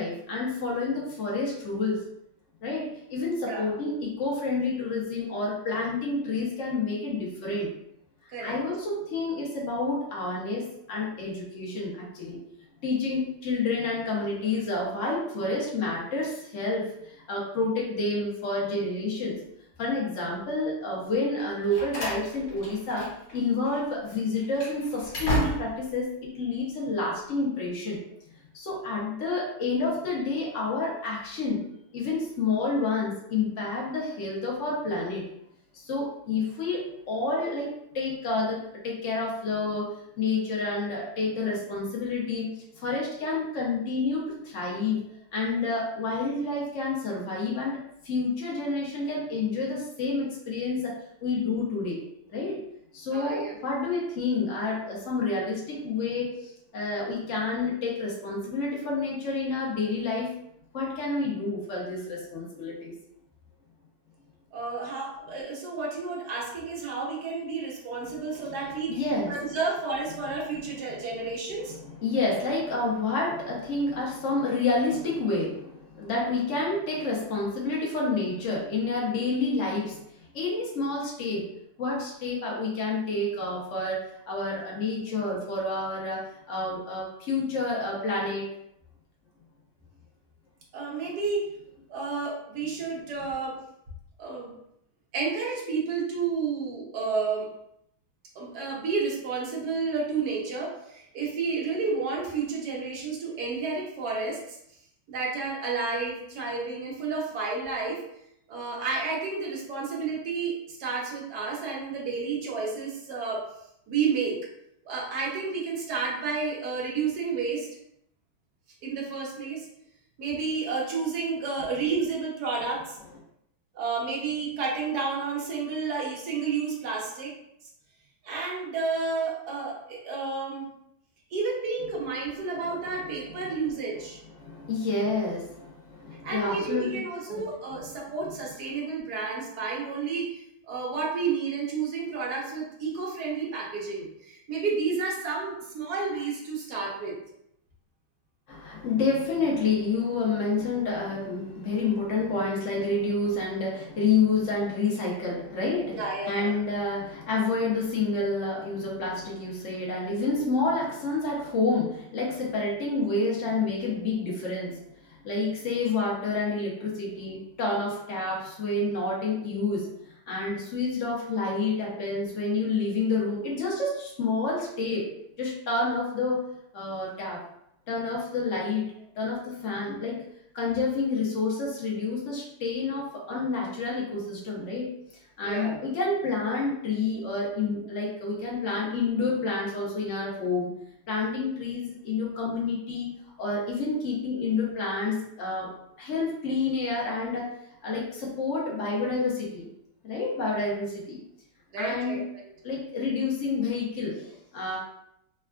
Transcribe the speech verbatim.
and following the forest rules, right? Even Yeah, supporting eco-friendly tourism or planting trees can make it different. I correct. also think it's about awareness and education actually. Teaching children and communities uh, why forest matters help uh, protect them for generations. For an example, uh, when uh, local tribes in Odisha involve visitors in sustainable practices, it leaves a lasting impression. So, at the end of the day, our action, even small ones, impact the health of our planet. So, if we all like take uh, the, take care of the nature and uh, take the responsibility, forest can continue to thrive, and uh, wildlife can survive, and future generation can enjoy the same experience uh, we do today, right? Uh, So, yeah. what do you think are some realistic way uh, we can take responsibility for nature in our daily life? What can we do for these responsibilities? Uh, how, uh, so what you are asking is how we can be responsible so that we Yes. conserve forests for our future ge- generations. Yes, like uh, what I think are some realistic way that we can take responsibility for nature in our daily lives. Any small step, what step uh, we can take uh, for our uh, nature, for our uh, uh, uh, future uh, planet. Uh, maybe uh, we should uh, uh, encourage people to um, um, uh, be responsible uh, to nature. If we really want future generations to inherit forests that are alive, thriving, and full of wildlife, uh, I, I think the responsibility starts with us and the daily choices uh, we make. Uh, I think we can start by uh, reducing waste in the first place, maybe uh, choosing uh, reusable products, uh, maybe cutting down on single uh, single use plastics, and uh, uh, um, even being mindful about our paper usage. Yes, And yeah, maybe we can absolutely. also uh, support sustainable brands, buying only uh, what we need and choosing products with eco-friendly packaging. Maybe these are some small ways to start with. Definitely, you uh, mentioned uh, very important points like reduce and uh, reuse and recycle, right? Yeah, yeah, yeah. And uh, avoid the single uh, use of plastic you said, and even small actions at home like separating waste and make a big difference. Like save water and electricity, turn off taps when not in use, and switch off light appliance when you leaving the room. It's just a small step. Just turn off the uh, tap, turn off the light, turn off the fan. Like conserving resources reduce the strain of unnatural ecosystem, right? Yeah. And we can plant tree or in like we can plant indoor plants also in our home. Planting trees in your community or even keeping indoor plants uh, help clean air and uh, like support biodiversity, right? Biodiversity Right, right, and right. like reducing vehicle. Uh,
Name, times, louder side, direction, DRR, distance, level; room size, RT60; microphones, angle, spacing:
voice 1, 0.0-2.0 2.6-7.7 8.4-12.4 12.8-19.4 19.8-28.0 28.5-31.6 31.9-35.2 35.7-37.7 37.9-39.8 40.2-42.5 42.8-45.0 45.3-47.8 48.0-50.9 51.2-52.0 52.3-52.6 52.9-60.3 60.7-62.9 68.4-69.3 71.6-80.0 80.3-81.4 81.8-88.4 133.4-133.5 134.4-136.9 137.3-137.4 137.7-137.9 148.5-164.8 165.2-169.9 170.3-175.0 175.4-176.4 176.7-177.4 177.9-178.8 179.1-180.2 180.5-184.9 185.4-190.7 191.1-193.1 193.4-195.7 196.0-197.5 197.8-199.7 200.0-201.2 201.8-202.2 202.6-204.8, left 3 dB, 75° left, -3 dB, 0.6 m, -29 dB
Slam, 21.4-23.4 23.6-23.8 24.3-25.9, right 1 dB, 60° left, 1.7 m, -33 dB
voice 2, 53.1-53.5 64.5-69.0 69.3-71.7 90.7-91.5 91.9-93.6 94.2-94.5 95.1-97.5 98.3-104.6 105.1-108.0 108.5-113.4 113.9-114.4 114.8-117.7 118.8-119.7 120.2-123.0 123.7-127.3 128.2-130.7 131.3-134.2 136.2-140.4 140.7-147.2 155.9-156.5 185.4-185.8 201.7-202.4, right 4 dB, 65° right, -3 dB, 1.1 m, -31 dB
3.6 x 2.2 x 2.3 m, 0.76 s
omnidirectional pair, 2.3 m